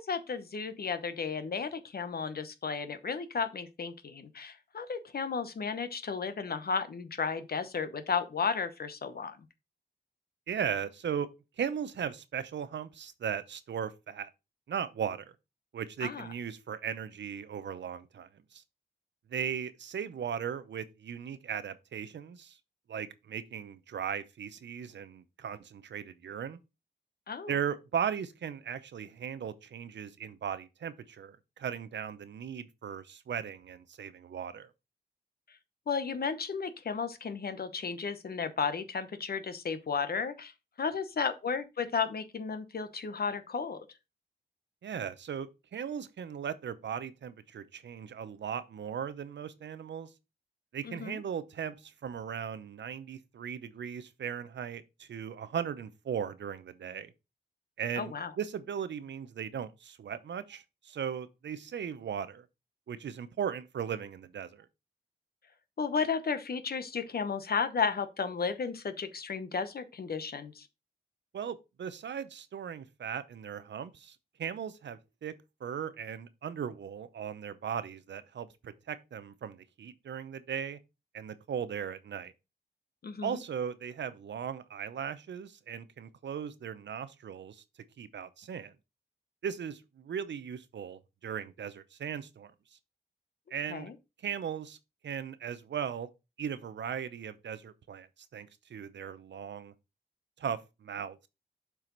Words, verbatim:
was at the zoo the other day and they had a camel on display, and it really got me thinking, how do camels manage to live in the hot and dry desert without water for so long? Yeah, so camels have special humps that store fat, not water, which they can Ah, use for energy over long times. They save water with unique adaptations, like making dry feces and concentrated urine. oh, Their bodies can actually handle changes in body temperature, cutting down the need for sweating and saving water. well, you mentioned that camels can handle changes in their body temperature to save water. How does that work without making them feel too hot or cold? Yeah, so camels can let their body temperature change a lot more than most animals. They can Mm-hmm. handle temps from around ninety-three degrees Fahrenheit to one hundred four during the day. Oh, And wow. this ability means they don't sweat much, so they save water, which is important for living in the desert. Well, what other features do camels have that help them live in such extreme desert conditions? Well, besides storing fat in their humps, camels have thick fur and underwool on their bodies that helps protect them from the heat during the day and the cold air at night. Mm-hmm. Also, they have long eyelashes and can close their nostrils to keep out sand. This is really useful during desert sandstorms. And Okay. camels can as well eat a variety of desert plants thanks to their long, tough mouths.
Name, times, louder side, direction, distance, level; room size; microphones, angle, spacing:
voice 1, 0.0-9.4 16.0-16.3 27.3-27.5 35.9-40.5 40.8-43.8 50.9-51.2 58.0-58.3 65.8-70.7 83.0-83.4 93.7-93.9, left 5 dB, 55° left, 0.9 m, -33 dB
voice 2, 10.5-11.3 11.6-14.3 14.7-15.3 15.7-18.6 19.3-22.6 22.9-26.6 27.5-34.7 44.8-50.1 50.7-57.1 57.8-62.5 62.9-64.7 71.3-75.3 75.6-80.8 81.1-82.3 83.2-87.6 88.0-88.7 89.4-92.5 93.5-93.9 94.2-94.8 95.0-96.1 96.4-98.1 98.3-99.7 100.4-101.3, right 8 dB, 80° right, 0.7 m, -37 dB
7.5 x 4.9 x 3.9 m
wide cardioid pair, 80°, 18 cm